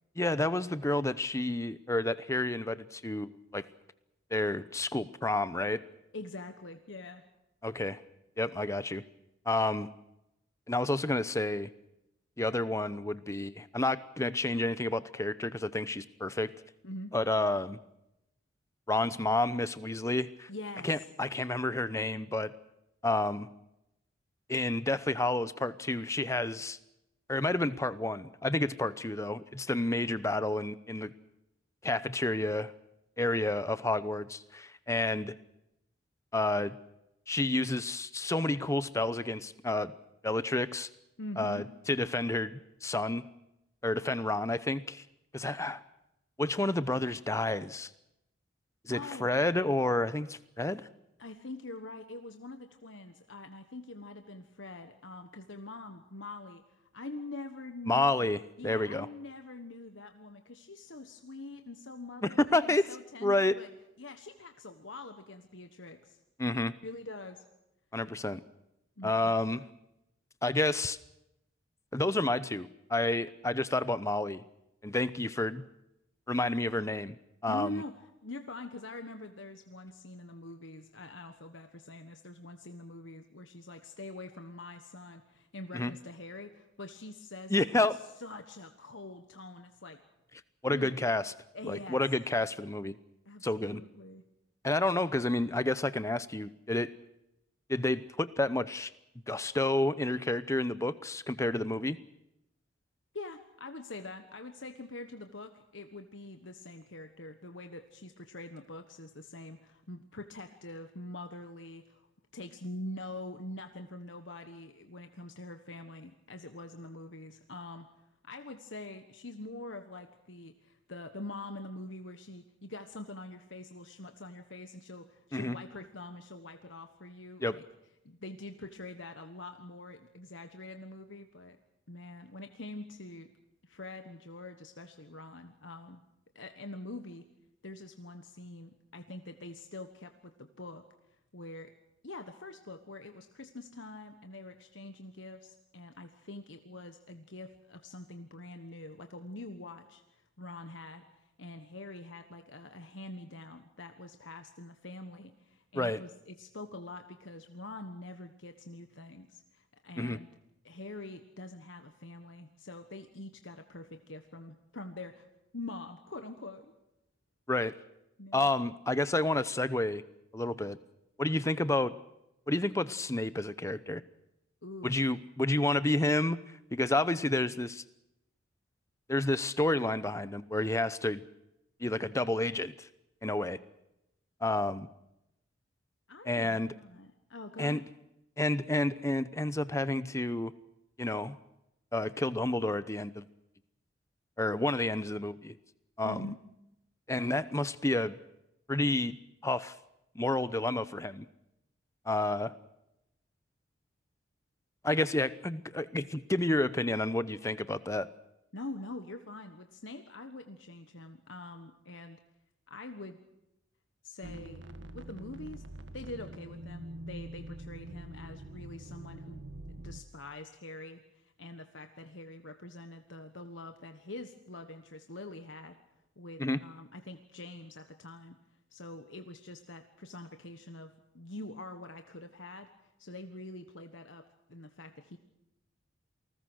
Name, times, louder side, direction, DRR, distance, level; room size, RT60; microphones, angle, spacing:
voice 1, 0.2-3.7 4.3-5.8 7.6-8.0 8.4-9.0 9.5-9.9 10.7-11.7 12.4-16.5 17.1-17.8 18.9-20.5 20.8-22.5 23.0-23.5 24.5-26.8 27.3-31.1 31.8-32.7 33.2-35.3 36.3-36.8 37.3-39.9 40.2-40.9 41.4-43.2 43.8-45.0 45.3-45.8 46.4-47.9 48.8-50.9 57.9-59.1 62.4-62.8 63.2-63.5 66.4-66.7 67.9-68.4 69.0-69.6 70.4-71.0 71.9-74.4 74.8-75.6 76.3-77.2 77.4-77.8 85.7-85.9 87.5-88.0 90.6-91.3 91.7-93.0 93.4-93.8 94.6-96.9 97.7-98.9 99.3-102.0 125.3-125.6 127.4-127.6 155.7-156.0 160.0-160.2 167.5-167.7 168.3-170.0 170.3-170.8 171.2-171.9 172.5-174.0 174.8-176.4 176.7-177.8 179.1-181.2 181.8-182.9 183.2-183.6 184.4-184.9 186.3-186.7 187.6-187.8 188.4-190.5 191.0-191.4 191.9-193.3 194.4-195.6 196.0-196.2 197.1-198.1 198.7-199.2 199.4-199.7 200.1-201.3 202.1-202.5 204.8-208.1 226.4-226.6, left 2 dB, 15° left, 15 dB, 0.8 m, -30 dB
voice 2, 6.1-7.2 16.8-17.1 20.5-20.9 41.2-41.7 48.9-49.3 51.2-58.3 58.6-63.7 64.0-66.2 66.8-67.4 69.0-69.3 77.5-87.8 88.2-90.0 90.7-90.9 91.5-92.0 93.2-94.2 103.1-112.1 112.3-117.9 118.2-127.6 128.0-131.6 131.9-133.3 133.6-136.0 136.3-137.3 137.6-140.8 141.3-141.7 142.0-160.3 160.6-165.3 165.5-166.7 168.2-168.5 174.6-175.0 186.1-187.9 196.0-196.4 208.5-212.2 212.7-213.2 214.0-214.6 214.9-215.6 215.9-219.4 219.7-225.8 226.2-228.4 228.7-232.7 233.0-235.2, left 2 dB, 85° left, 7 dB, 1.4 m, -45 dB
sound 1, 214.2-220.0, right 1 dB, 75° right, 1.6 m, -45 dB
28.5 x 19.5 x 6.3 m, 0.84 s
head